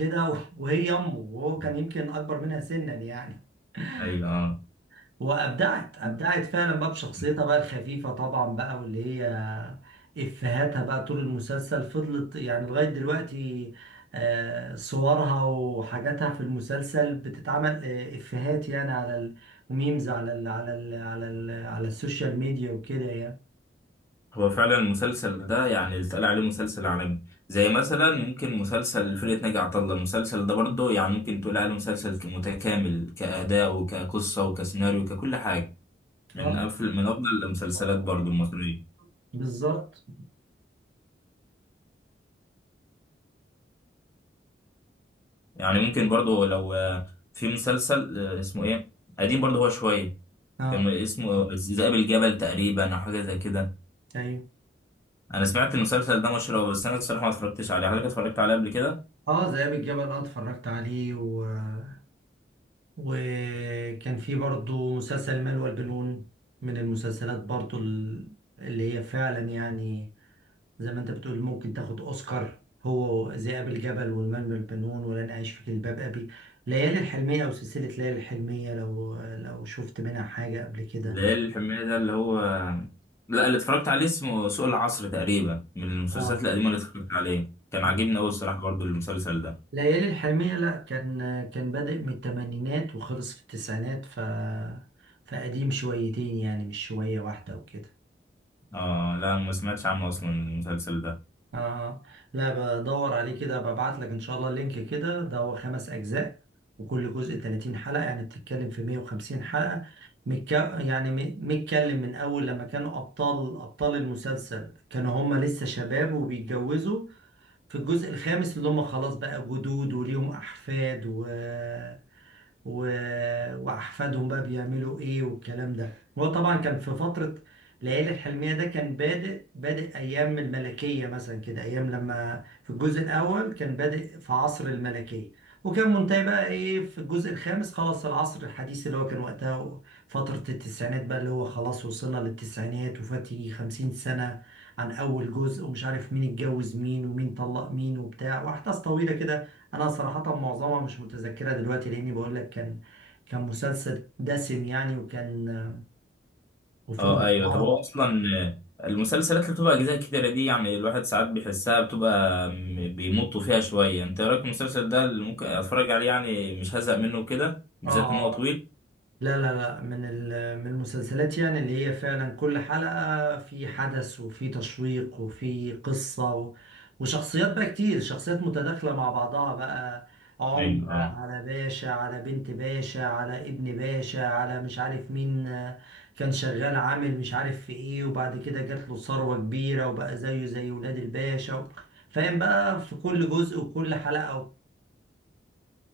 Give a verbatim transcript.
كده، وهي امه وهو كان يمكن اكبر منها سنا يعني. ايوه اه. وابدعت ابدعت فعلا بقى بشخصيتها بقى الخفيفه طبعا بقى، واللي هي افهاتها بقى طول المسلسل فضلت يعني لغايه دلوقتي. آه، صورها وحاجاتها في المسلسل بتتعمل آه، افهات يعني على ال- وميمز على ال على ال على ال على السوشيال ميديا وكده يعني. هو فعلا المسلسل ده يعني يتقال عليه مسلسل عالمي. زي مثلا ممكن مسلسل فرقة ناجي عطا الله، المسلسل ده برضه يعني ممكن تقول عليه مسلسل متكامل كأداء وكقصة وكسيناريو وككل حاجة. من اه أفضل من أفضل المسلسلات برضه المصرية. بالظبط. يعني ممكن برضه لو آه، في مسلسل آه، اسمه إيه قديم برضه هو شوية، كان اه اسمه ذئاب الجبل تقريبا أو حاجة زي كده. ايوه. أنا سمعت المسلسل ده مشهور أوي، بس أنا الصراحة ما اتفرجتش عليه. حضرتك اتفرجت عليه قبل كده؟ اه ذئاب الجبل اه اتفرجت عليه و... وكان في برضو مسلسل المال والبنون، من المسلسلات برضو ال- اللي هي فعلا يعني زي ما انت بتقول ممكن تاخد اوسكار، هو ذئاب الجبل والمال والبنون ولن اعيش في جلباب ابي. ليالي الحلمية او سلسلة ليالي الحلمية، لو لو شفت منها حاجة قبل كده. اللي هي الحلمية ده اللي هو، لا اللي اتفرجت عليه اسمه سوق العصر تقريبا، من المسلسلات اه القديمة اللي اتفرجت عليه، كان عاجبني أوي الصراحة برضه المسلسل ده. ليالي الحلمية لا، كان كان بادئ من الثمانينات وخلص في التسعينات، ف فقديم شويتين يعني، مش شوية واحدة وكده. اه لا ما سمعتش عنه أصلا المسلسل ده. اه لا بدور عليه كده، ببعت لك ان شاء الله اللينك كده. ده هو خمس اجزاء، وكل جزء ثلاثين حلقة، يعني بتتكلم في مية وخمسين حلقة. متك... يعني م- متكلم من اول لما كانوا ابطال ابطال المسلسل كانوا هم لسه شباب وبيتجوزوا، في الجزء الخامس اللي هم خلاص بقى جدود وليهم احفاد و... و... واحفادهم بقى بيعملوا ايه والكلام ده. هو طبعا كان في فترة ليالي الحلمية ده، كان بادئ بادئ ايام الملكية مثلا كده، ايام لما في الجزء الاول كان بادئ في عصر الملكية، وكان منتهي بقى ايه في الجزء الخامس خلاص العصر الحديث اللي هو كان وقتها فترة التسعينات بقى، اللي هو خلاص وصلنا للتسعينات وفات يجي خمسين سنة عن أول جزء، ومش عارف مين اتجوز مين ومين طلق مين وبتاع، وأحداث طويلة كده. أنا صراحة معظمها مش متذكرة دلوقتي، لأني بقول لك كان كان مسلسل دسم يعني، وكان اه وفضل ايوه. طب هو اصلا آه، المسلسلات اللي بتبقى اجزاء كتيره دي يعني الواحد ساعات بيحسها بتبقى م- بيمطوا فيها شويه. انت إيه رايك في المسلسل ده اللي ممكن اتفرج عليه يعني مش هزهق منه كده بالذات ان هو آه طويل؟ لا لا لا، من ال- من المسلسلات يعني اللي هي فعلا كل حلقة في حدث وفي تشويق وفي قصة و... وشخصيات بقى كتير، شخصيات متداخلة مع بعضها بقى، عمدة ايوه اه. على باشا على بنت باشا على ابن باشا على مش عارف مين، آه، كان شغال عامل مش عارف في ايه، وبعد كده جات له ثروة كبيرة وبقى زيه زي ولاد الباشا. فاهم بقى في كل جزء وكل حلقة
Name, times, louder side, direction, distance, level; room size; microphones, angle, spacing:
voice 1, 0.0-3.4 3.7-4.2 4.9-23.4 30.7-30.8 36.4-36.7 37.7-38.0 39.3-39.9 50.6-50.9 54.1-54.5 59.3-62.0 63.0-66.2 66.6-70.1 70.8-72.5 72.8-81.2 86.1-86.4 89.7-94.8 95.3-97.9 101.5-106.3 106.8-109.9 110.3-117.1 117.7-122.0 122.2-127.4 127.8-155.8 156.9-157.7 167.8-168.4 169.2-191.8 192.1-194.5, right 3 dB, 75° right, 0.5 m, -29 dB
voice 2, 4.0-4.6 6.0-6.2 24.3-27.2 27.5-35.7 36.3-38.8 45.6-47.0 47.4-48.8 49.2-50.1 50.7-53.7 55.3-59.0 81.0-82.9 83.3-87.5 87.7-89.5 98.7-101.1 157.0-168.6 180.5-181.1, left 2 dB, 15° left, 0.5 m, -26 dB
2.2 x 2.0 x 2.7 m
head